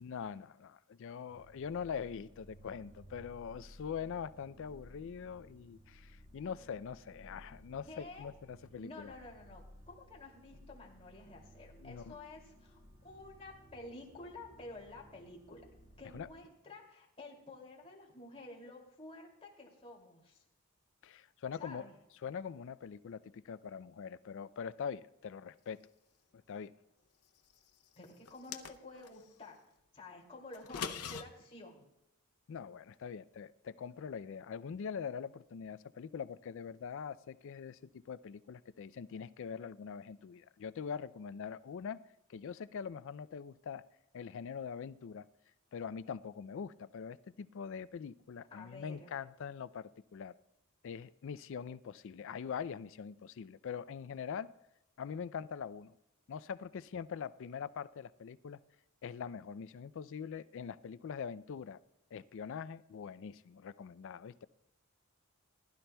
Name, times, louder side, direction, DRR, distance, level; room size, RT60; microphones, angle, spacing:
voice 1, 0.0-9.1 11.8-12.2 16.1-16.3 21.0-21.8 22.2-25.8 26.3-26.7 32.5-42.0 42.3-43.8 44.1-45.3 45.7-50.3 50.8-54.5 55.0-56.0 56.3-58.6 59.0-61.8 62.1-64.5, left 7 dB, 60° left, 15 dB, 0.4 m, -43 dB
sound 1, 1.3-16.3, equal, 30° right, 3.1 m, -58 dB
voice 2, 7.9-8.3 8.8-15.7 16.0-20.4 21.6-21.9 28.0-29.6 29.9-31.8 48.5-49.1, left 2 dB, 25° left, -2 dB, 2.5 m, -51 dB
sound 2, 28.2-29.2 30.5-31.2, left 7 dB, 80° left, 0.7 m, -41 dB
19.5 x 11.5 x 2.2 m, 0.87 s
head